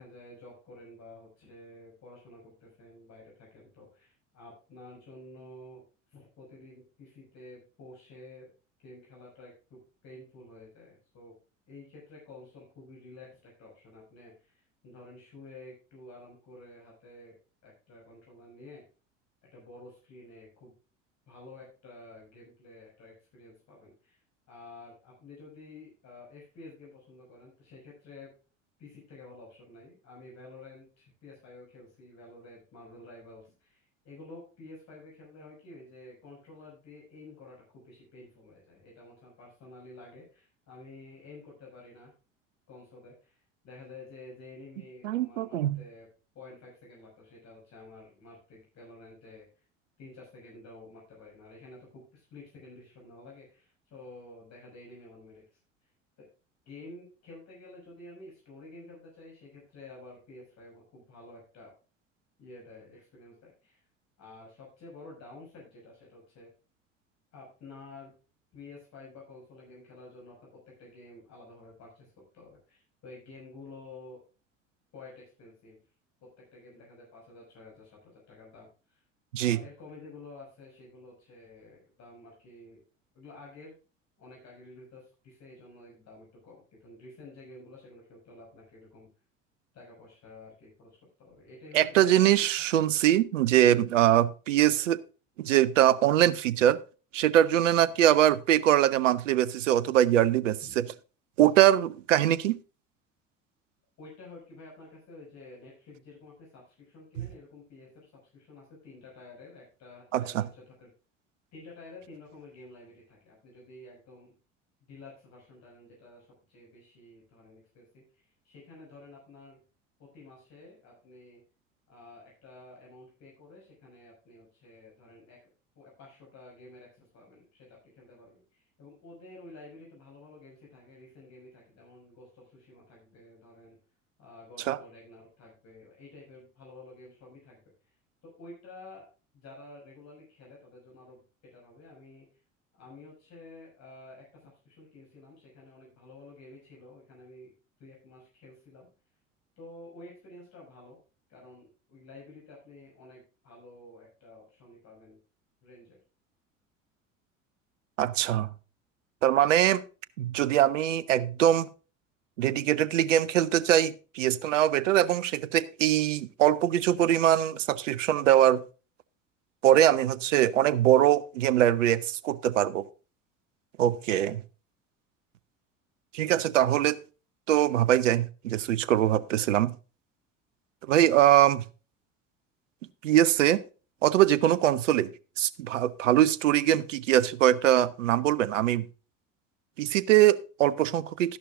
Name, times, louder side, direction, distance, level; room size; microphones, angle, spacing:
voice 1, 0.0-5.8 6.1-8.5 8.8-11.3 11.7-17.4 17.6-18.8 19.5-20.7 21.3-24.2 24.5-28.3 28.8-42.1 42.7-46.1 46.3-49.7 50.0-55.6 56.7-61.7 62.4-63.8 64.2-66.5 67.3-68.1 68.5-74.2 74.9-75.8 76.2-79.0 79.4-82.8 83.1-83.7 84.2-89.1 89.7-92.3 92.6-92.7 97.8-97.9 100.6-100.7 104.0-110.9 111.5-114.3 114.9-119.6 120.0-121.4 121.9-125.4 125.7-133.8 134.2-137.9 138.2-139.1 139.3-141.2 141.5-142.4 142.8-147.5 147.8-148.9 149.6-151.0 151.3-155.2 155.6-156.0 174.2-174.4, left 2 dB, 45° left, 6.2 m, -50 dB
voice 2, 45.0-45.8 79.3-79.6 91.7-95.0 95.4-96.8 97.1-100.8 101.4-102.6 107.2-107.3 110.1-110.4 134.7-134.8 158.0-158.5 159.2-159.8 160.2-161.7 162.4-168.6 169.6-172.9 173.8-174.4 176.1-177.0 177.5-179.7 180.9-181.6 183.0-183.6 184.0-185.1 185.4-188.9 189.8-191.4, right 12 dB, 70° right, 0.7 m, -23 dB
12.5 x 11.0 x 2.6 m
figure-of-eight pair, 65°, 39 cm